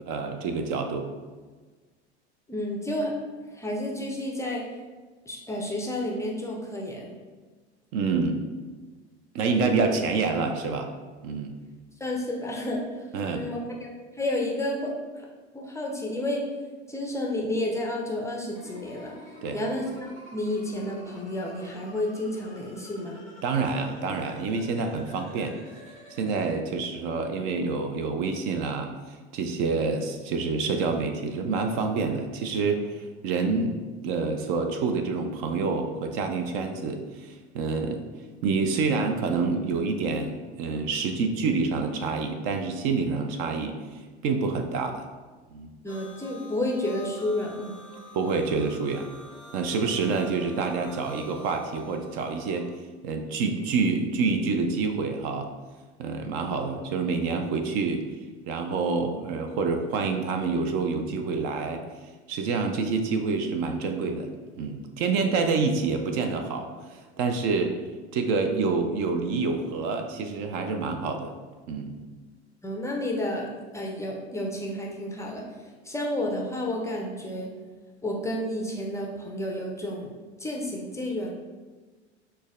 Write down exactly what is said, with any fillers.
呃这个角度。嗯，就还是继续在学呃学校里面做科研，嗯，那应该比较前沿了，是吧？嗯算是吧。嗯，我嗯还有还有一个不不好奇，因为就是说你你也在澳洲二十几年了，然后对。那像你以前的朋友，你还会经常联系吗？当然啊，当然，因为现在很方便，现在就是说，因为有有微信啦，这些就是社交媒体，是蛮方便的。其实人的所处的这种朋友和家庭圈子，嗯，你虽然可能有一点嗯实际距离上的差异，但是心理上的差异并不很大的。呃，就不会觉得疏远吗？不会觉得疏远。那时不时呢，就是大家找一个话题，或者找一些呃聚聚聚一聚的机会哈，呃，蛮好的。就是每年回去，然后呃或者欢迎他们有时候有机会来，实际上这些机会是蛮珍贵的。嗯，天天待在一起也不见得好，但是这个有有离有合，其实还是蛮好的。嗯嗯，那你的呃友友情还挺好的。像我的话，我感觉我跟以前的朋友有种渐行渐远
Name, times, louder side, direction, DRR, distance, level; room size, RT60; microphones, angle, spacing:
voice 1, 0.1-1.1 7.9-8.4 9.3-10.9 11.2-11.5 13.1-13.4 19.4-19.6 23.4-25.6 26.1-38.0 38.4-45.1 45.5-45.7 48.1-49.1 49.5-52.7 53.0-55.5 56.0-58.0 58.5-61.8 62.3-64.3 64.6-67.7 68.1-71.3 71.7-71.9, right 4 dB, 45° right, 5 dB, 0.4 m, -27 dB
voice 2, 2.5-3.2 3.5-4.6 5.3-7.1 9.6-9.7 12.0-15.2 15.5-16.4 16.9-19.1 19.5-23.2 45.8-47.8 72.6-77.5 78.0-80.1 80.4-81.3, left 1 dB, 10° left, -1 dB, 0.4 m, -31 dB
sound 1, 18.5-26.5, left 1 dB, 90° right, 1.2 m, -49 dB
sound 2, 45.9-52.7, equal, 15° right, 1.0 m, -47 dB
6.1 x 2.2 x 2.4 m, 1.3 s
hypercardioid pair, 80°, 34 cm